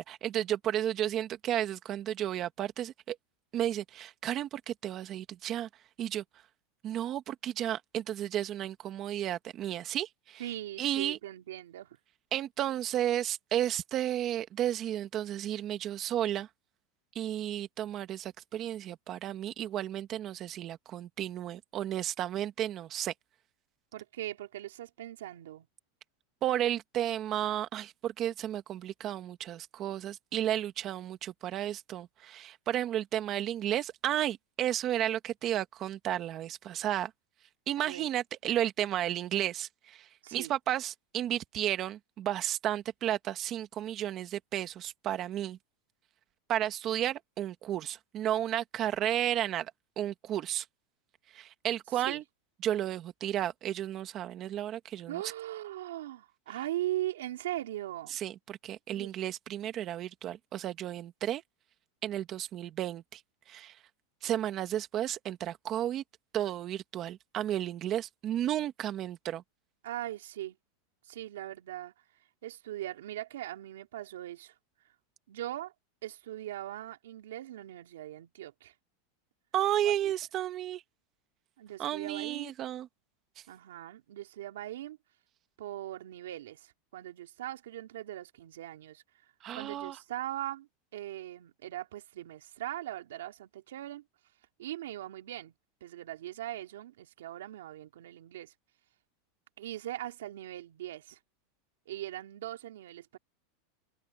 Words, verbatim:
Entonces yo por eso yo siento que a veces cuando yo voy a partes, eh, me dicen, Karen, ¿por qué te vas a ir ya? Y yo, no, porque ya, entonces ya es una incomodidad mía, ¿sí? Sí, sí, Y te entiendo. entonces, este, decido entonces irme yo sola y tomar esa experiencia para mí. Igualmente no sé si la continúe, honestamente no sé. ¿Por qué? ¿Por qué lo estás pensando? Por el tema, ay, porque se me ha complicado muchas cosas y la he luchado mucho para esto. Por ejemplo, el tema del inglés, ay, eso era lo que te iba a contar la vez pasada. A ver, Imagínate lo el tema del inglés. Mis sí, papás invirtieron bastante plata, cinco millones de pesos para mí, para estudiar un curso, no una carrera, nada, un curso, el sí. cual yo lo dejo tirado. Ellos no saben, es la hora que ellos no saben. ¡Ah! ¡Ay! ¿En serio? Sí, porque el Y, inglés primero era virtual. O sea, yo entré en el dos mil veinte. Semanas después entra COVID, todo virtual. A mí el inglés nunca me entró. ay, sí, sí, la verdad, estudiar, mira que a mí me pasó eso. Yo estudiaba inglés en la Universidad de Antioquia. Ay, ahí Cuando está mi yo estudiaba ahí, amiga. ajá, yo estudiaba ahí por niveles. Cuando yo estaba, es que yo entré de los quince años. Cuando yo ¡Ah! estaba, eh, era pues trimestral, la verdad era bastante chévere y me iba muy bien. Pues gracias a eso es que ahora me va bien con el inglés. Hice hasta el nivel diez y eran doce niveles para...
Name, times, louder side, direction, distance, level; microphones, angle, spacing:
voice 1, 0.0-3.2 3.5-5.7 6.0-6.2 6.8-10.4 10.8-11.2 12.3-16.5 17.1-23.1 26.4-37.1 37.7-45.6 46.5-49.7 50.0-50.6 51.3-52.2 52.6-55.3 58.1-61.4 62.0-63.2 63.5-63.8 64.2-66.0 66.3-69.4 79.5-80.8 81.8-82.9 89.4-90.0, right 11 dB, 30° right, 1.6 m, -33 dB
voice 2, 10.4-12.0 23.9-25.7 37.8-38.1 40.2-40.5 51.9-52.2 55.1-58.1 58.9-59.2 69.8-70.6 71.0-71.9 72.4-74.5 75.3-75.7 76.0-78.7 79.8-80.1 81.6-82.5 83.5-85.0 85.6-89.0 89.5-94.0 94.6-95.5 95.8-98.5 99.6-101.2 101.9-103.2, right 14 dB, 90° right, 3.2 m, -40 dB
supercardioid pair, 160°, 0 cm